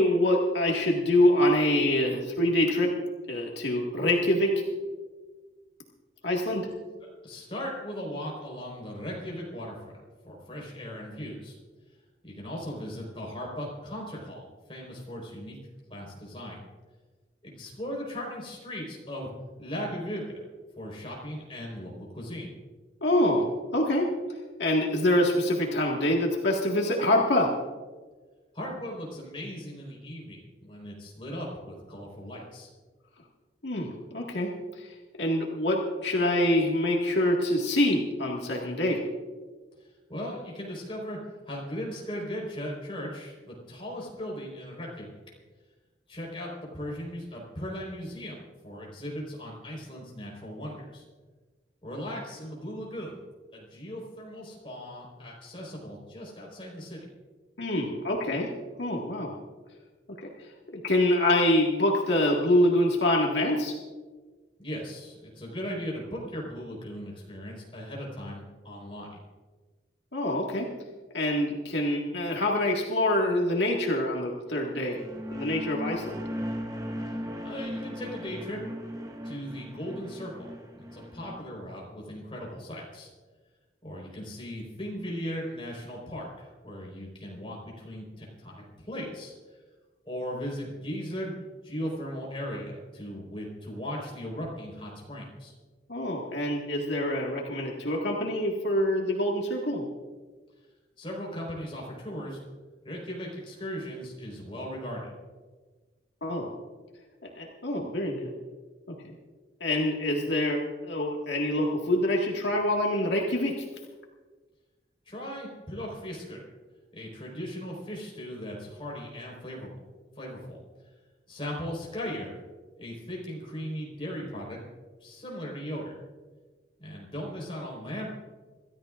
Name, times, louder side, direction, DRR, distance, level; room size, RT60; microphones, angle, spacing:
voice 1, 0.0-2.9 3.3-4.6 6.2-6.7 23.0-24.1 24.6-27.5 33.6-34.5 34.8-39.0 57.6-58.5 58.8-59.4 60.1-60.3 60.7-63.7 70.1-70.7 71.1-75.0 75.3-76.2 95.9-99.9 106.2-106.5 107.4-108.3 108.9-109.0 109.6-113.7, left 1 dB, 75° left, -2 dB, 1.9 m, -25 dB
voice 2, 7.0-10.0 10.2-11.6 12.2-15.6 15.9-16.6 17.4-19.3 19.6-20.4 20.8-22.5 28.5-32.7 40.1-41.2 41.5-45.1 46.1-48.4 48.6-51.0 51.8-53.2 53.5-57.0 64.6-69.1 77.4-78.6 79.2-80.5 80.8-83.1 83.8-89.3 90.0-91.3 91.6-95.5 101.0-102.4 102.8-105.1 115.1-116.4 116.9-119.7 120.2-120.6 121.3-122.4 122.8-124.6 125.0-125.9 126.8-128.1, equal, 30° left, -2 dB, 4.5 m, -38 dB
sound 1, 74.8-81.4, equal, 20° right, 1.0 m, -38 dB
27.0 x 13.5 x 2.5 m, 1.4 s
head